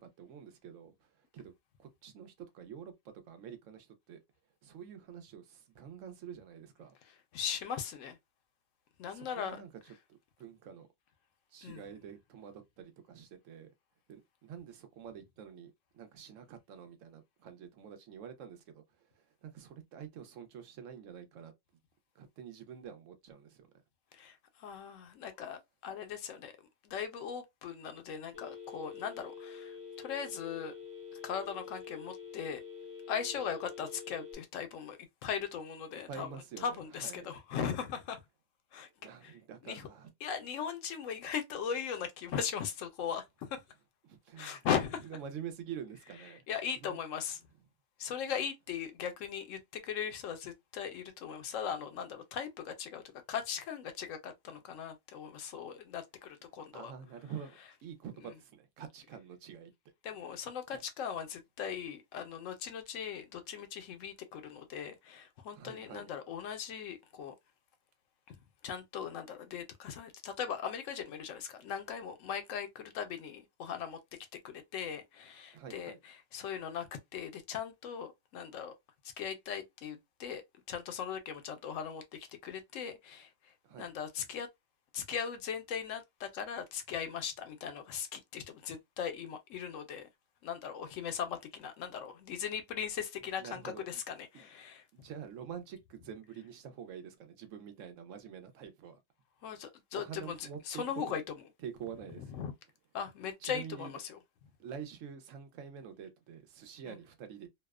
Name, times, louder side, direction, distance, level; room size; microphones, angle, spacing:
voice 1, 0.0-1.5 1.8-4.2 4.6-6.9 9.1-9.9 10.4-10.9 11.5-13.7 14.1-21.5 22.2-23.7 36.1-37.3 39.0-40.1 44.0-44.7 45.0-46.4 46.8-47.0 56.7-59.7 60.7-60.8 65.5-66.1 75.5-76.0 83.6-83.9 93.4-94.0 94.3-94.5 94.9-99.0 100.0-101.2 101.6-102.3 103.4-103.9 104.6-107.5, right 8 dB, 80° right, 0.9 m, -47 dB
voice 2, 7.3-8.2 9.0-9.6 11.6-11.8 24.1-26.5 26.8-30.7 31.1-32.6 33.1-36.3 36.6-38.2 38.7-38.9 39.2-39.3 39.6-39.9 40.2-43.6 44.4-45.0 46.5-47.4 48.0-56.9 60.0-67.3 68.3-74.0 74.4-78.7 79.2-80.4 80.7-84.5 84.9-90.1 90.4-94.8 99.4-101.2 102.2-102.5 102.9-104.2 106.9-107.0, left 7 dB, 80° left, 1.0 m, -39 dB
Telephone, 28.3-34.3, left 6 dB, 25° right, 0.4 m, -47 dB
2.6 x 2.1 x 2.3 m
omnidirectional pair, 1.3 m